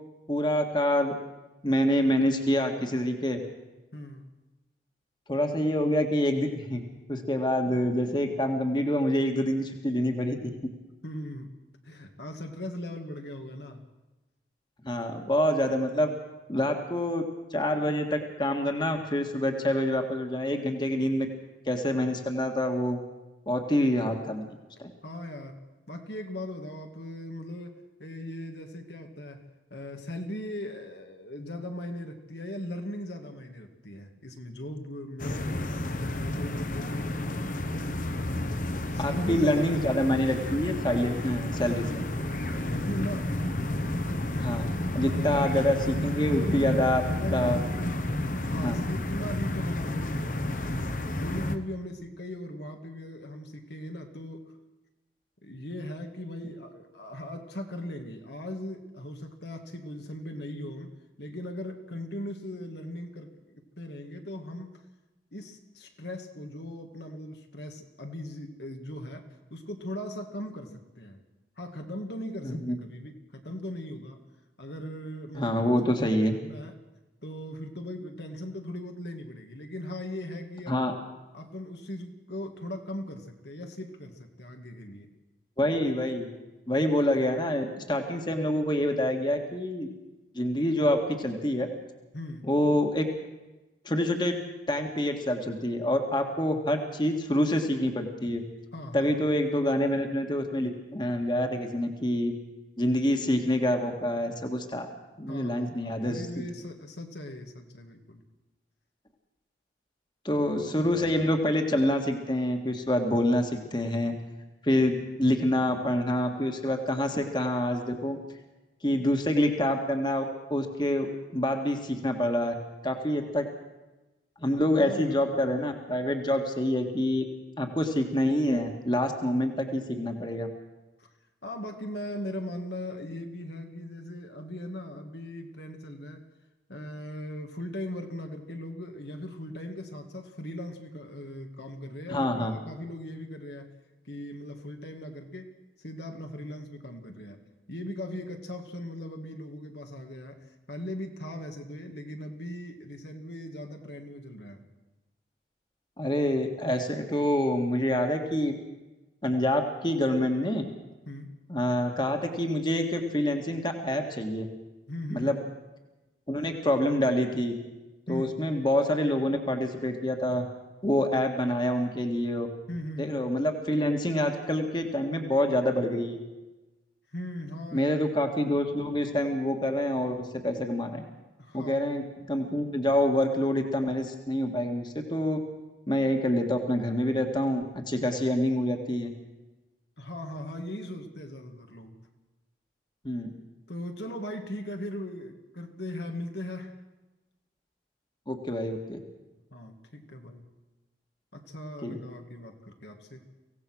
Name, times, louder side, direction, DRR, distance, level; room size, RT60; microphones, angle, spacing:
voice 1, 0.3-1.1 1.6-3.4 5.3-6.8 7.1-10.5 14.8-16.1 16.5-17.2 17.5-21.3 21.7-23.0 23.5-24.5 24.8-24.9 39.0-42.0 44.4-44.7 44.9-47.0 47.3-47.6 48.5-48.8 72.4-72.8 75.3-76.4 80.7-81.0 85.6-86.3 86.7-89.9 90.3-91.7 92.4-93.1 93.9-94.3 94.7-98.4 98.9-102.3 102.8-104.9 105.2-106.2 110.2-114.2 114.6-118.2 118.8-121.1 121.3-122.5 122.8-123.4 124.4-127.2 127.6-130.5 142.1-142.5 156.0-158.5 159.2-160.6 161.5-164.5 165.1-165.4 166.3-167.5 168.1-170.4 170.8-172.5 173.0-176.2 177.7-181.0 181.5-185.4 185.9-189.1 193.0-193.3 198.3-199.0 201.8-202.0, left 1 dB, 25° left, 4 dB, 1.8 m, -27 dB
voice 2, 3.9-4.3 11.0-11.5 11.8-13.8 25.0-25.6 25.9-29.4 29.7-35.5 35.9-37.2 38.9-39.8 42.4-43.4 45.0-46.1 46.4-46.8 47.0-47.4 48.4-54.4 55.4-60.9 61.2-64.8 65.3-69.2 69.5-71.2 71.6-74.2 74.6-76.7 77.2-80.8 81.3-85.1 92.1-92.5 98.7-99.2 105.3-108.2 113.1-113.3 124.8-125.7 129.2-129.5 131.0-131.1 131.4-136.2 136.7-143.7 144.0-147.4 147.7-154.6 161.1-161.3 164.9-165.4 168.1-168.3 172.7-173.2 177.1-178.0 181.4-182.2 190.0-192.1 193.7-196.8 199.5-200.5 201.3-203.2, left 1 dB, 75° left, 4 dB, 2.2 m, -39 dB
sound 1, 35.2-51.6, left 1 dB, 45° left, 1.2 m, -31 dB
24.5 x 17.0 x 6.3 m, 1.1 s
head